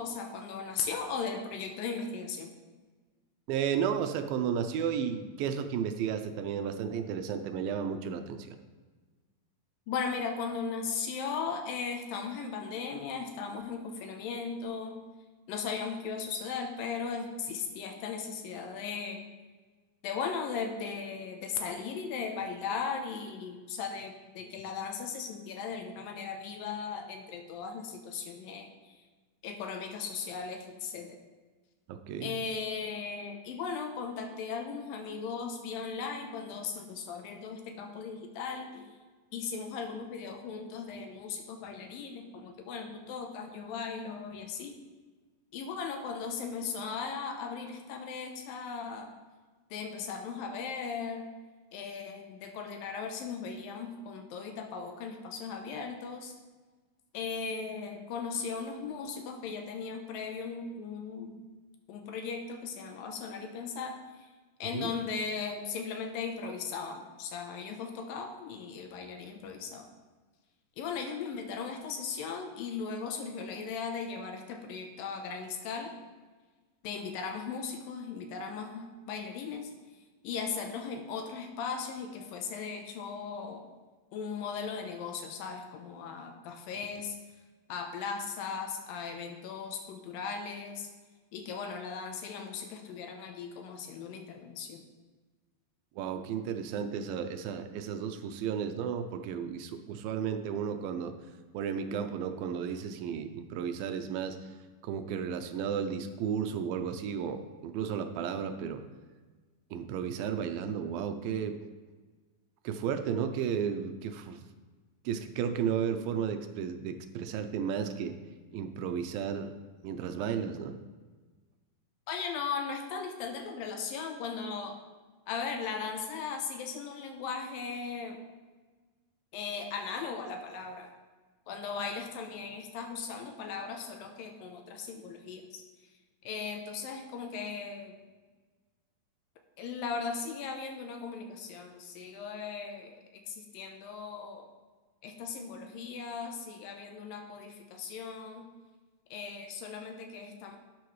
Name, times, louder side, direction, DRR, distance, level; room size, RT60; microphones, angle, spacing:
voice 1, 0.0-2.5 9.9-15.0 15.5-19.2 20.0-29.0 29.4-31.2 32.2-38.9 39.3-44.8 45.5-49.1 49.7-51.3 51.7-56.3 57.1-61.3 61.9-64.3 64.6-69.9 70.8-75.9 76.8-79.7 80.2-83.6 84.1-87.1 87.7-90.9 91.3-94.8 122.1-124.8 125.3-128.2 129.3-130.9 131.5-135.6 136.2-138.0 139.6-144.5 145.0-148.4 149.1-150.6, left 5 dB, 75° left, 5 dB, 2.4 m, -37 dB
voice 2, 3.5-8.6 31.9-32.3 64.7-64.9 96.0-101.1 101.5-104.4 104.8-108.8 109.7-111.6 112.6-114.4 115.1-118.2 118.5-119.5 119.8-120.8, right 7 dB, 80° right, 8 dB, 2.3 m, -33 dB
12.0 x 8.7 x 3.2 m, 1.4 s
omnidirectional pair, 4.3 m